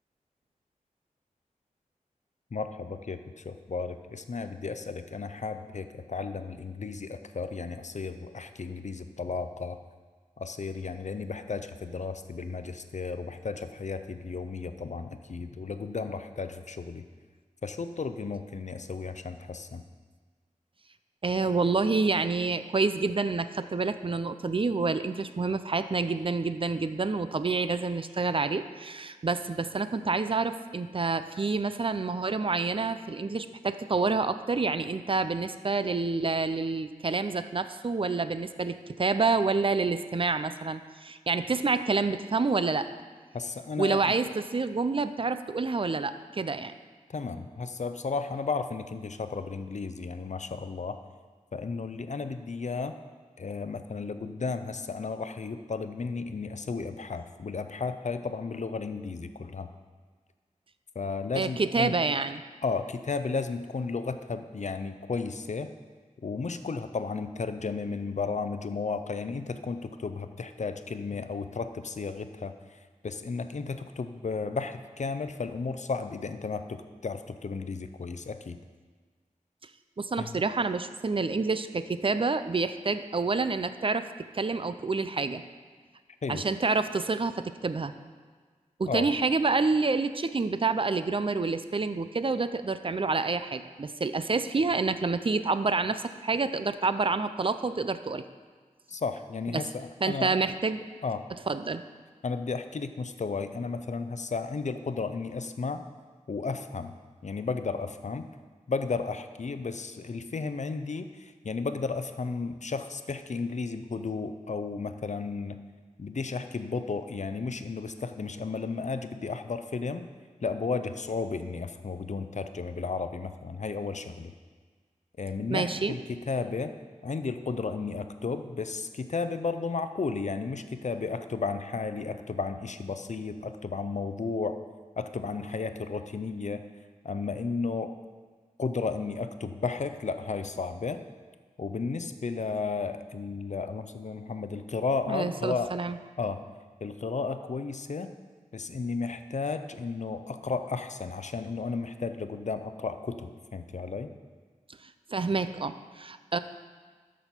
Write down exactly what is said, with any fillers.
مرحبا، كيفك؟ شو أخبارك؟ اسمعي، بدي أسألك، أنا حاب هيك أتعلم الإنجليزي أكثر، يعني أصير أحكي إنجليزي بطلاقة. أصير يعني لأني بحتاجها في دراستي بالماجستير، وبحتاجها في حياتي اليومية طبعا أكيد، ولقدام راح أحتاجها في شغلي. فشو الطرق اللي ممكن إني أسويها عشان أتحسن؟ آه والله يعني كويس جدا انك خدت بالك من النقطة دي. هو الانجليش مهم في حياتنا جدا جدا جدا، وطبيعي لازم نشتغل عليه. بس بس انا كنت عايزة اعرف، انت في مثلا مهارة معينة في الانجليش محتاج تطورها اكتر؟ يعني انت بالنسبة لل... للكلام ذات نفسه، ولا بالنسبة للكتابة، ولا للاستماع مثلا؟ يعني بتسمع الكلام بتفهمه ولا لا؟ هسا ولو أنا عايز تصيغ جملة بتعرف تقولها ولا لا كده يعني؟ تمام. هسا بصراحة أنا بعرف إنك أنت شاطرة بالإنجليزي، يعني ما شاء الله. فإنه اللي أنا بدي إياه، آه، مثلا لقدام هسا أنا راح يطلب مني إني أسوي أبحاث، والأبحاث هاي طبعا باللغة الإنجليزي كلها. آه فلازم كتابة تكون، يعني. آه كتابة لازم تكون لغتها ب- يعني كويسة. ومش كلها طبعا مترجمة من برامج ومواقع، يعني أنت تكون تكتبها، بتحتاج كلمة أو ترتب صياغتها. بس إنك أنت تكتب آه، بحث كامل، فالأمور صعب إذا أنت ما بتك- بتعرف تكتب إنجليزي كويس أكيد. بص، انا بصراحه انا بشوف ان الانجليش ككتابه بيحتاج اولا انك تعرف تتكلم او تقول الحاجه حلو. عشان تعرف تصيغها فتكتبها. وتاني آه حاجه بقى التشيكينج بتاع بقى الجرامر والسبيلنج وكده، وده تقدر تعمله على اي حاجه، بس الاساس فيها انك لما تيجي تعبر عن نفسك في حاجه تقدر تعبر عنها بطلاقه وتقدر تقولها. صح، يعني بس هسا فانت أنا محتاج. آه اتفضل. أنا بدي أحكي لك مستواي. أنا مثلا هسا عندي القدرة إني أسمع وأفهم، يعني بقدر أفهم، بقدر أحكي. بس الفهم عندي، يعني بقدر أفهم شخص بيحكي إنجليزي بهدوء، أو مثلا بديش أحكي ببطء، يعني مش إنه بستخدمش. أما لما أجي بدي أحضر فيلم، لا، بواجه صعوبة إني أفهمه بدون ترجمة بالعربي مثلا. هاي أول شغلة. آه، من ناحية ماشي. الكتابة، عندي القدرة إني أكتب، بس كتابة برضو معقولة، يعني مش كتابة أكتب عن حالي، أكتب عن إشي بسيط، أكتب عن موضوع، أكتب عن حياتي الروتينية. أما إنه قدرة إني أكتب بحث، لا، هاي صعبة. وبالنسبة ل ال- اللهم صل على محمد، القراءة عليه الصلاه القراءة والسلام. آه القراءة كويسة. بس إني محتاج إنه أقرأ أحسن، عشان إنه أنا محتاج لقدام أقرأ كتب. فهمتي علي؟ فهماك اه.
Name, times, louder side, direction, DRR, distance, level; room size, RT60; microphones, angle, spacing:
voice 1, 2.5-9.8 10.4-17.0 17.6-19.8 43.3-44.2 47.1-51.0 51.5-53.0 53.4-59.7 61.0-61.9 62.6-65.7 66.2-72.5 73.0-78.6 80.2-80.3 86.2-86.4 88.9-89.1 98.9-100.4 101.0-101.2 102.2-105.8 106.3-106.9 107.2-108.3 108.7-115.6 116.0-120.1 120.4-124.3 125.2-126.7 127.0-134.6 135.0-136.6 137.0-137.9 138.6-141.0 141.6-145.7 146.2-146.4 146.8-148.1 148.5-154.1, left 4 dB, 60° left, 9 dB, 0.6 m, -33 dB
voice 2, 21.2-42.9 43.8-46.7 61.3-62.4 80.0-84.1 84.3-85.4 86.3-87.9 88.8-98.2 99.5-99.6 100.0-100.8 101.5-101.8 125.5-125.9 145.1-146.0 155.1-156.4, right 4 dB, 40° right, 11 dB, 0.5 m, -28 dB
12.5 x 6.1 x 4.4 m, 1.5 s
wide cardioid pair, 70°, 13 cm